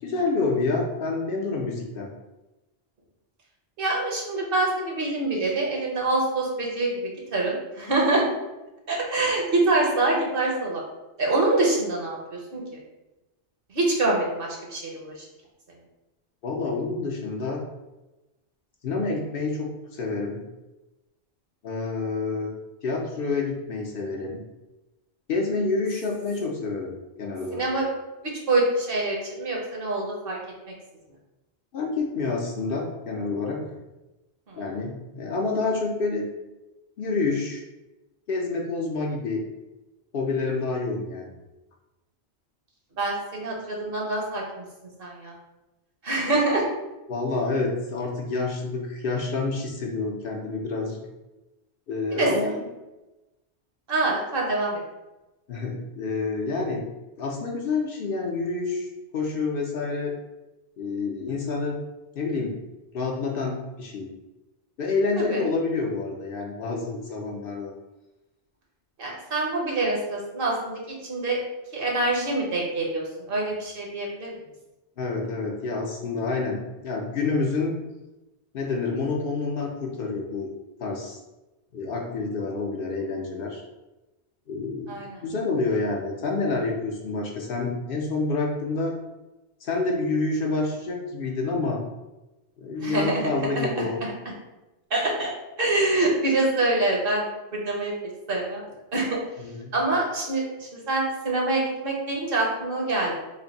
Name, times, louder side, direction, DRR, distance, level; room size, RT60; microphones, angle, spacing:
voice 1, 0.0-2.1 16.4-17.6 18.8-20.4 21.6-22.5 22.8-24.4 25.3-27.7 31.7-33.7 34.6-36.3 37.0-37.6 38.3-39.4 40.1-41.4 47.1-51.0 51.9-52.6 55.5-56.8 57.2-58.9 59.1-60.1 60.8-61.8 62.2-62.5 62.9-64.1 64.8-67.7 75.0-77.7 78.5-80.5 80.8-81.2 81.7-83.6 84.5-88.9 89.6-91.8 92.6-94.0 99.4-99.7, left 3 dB, 60° left, 0 dB, 0.7 m, -28 dB
voice 2, 3.8-8.3 8.9-10.8 11.2-12.6 13.7-15.2 27.5-27.9 28.5-30.4 34.5-34.7 43.0-44.6 45.0-45.3 46.0-46.6 52.1-52.5 53.9-54.8 65.2-65.4 69.0-71.4 71.7-74.3 84.9-85.2 92.8-94.1 94.9-95.3 95.6-97.9 98.3-99.2 99.7-103.2, right 2 dB, 55° right, -2 dB, 1.0 m, -25 dB
3.2 x 2.6 x 4.0 m, 1.0 s
omnidirectional pair, 1.2 m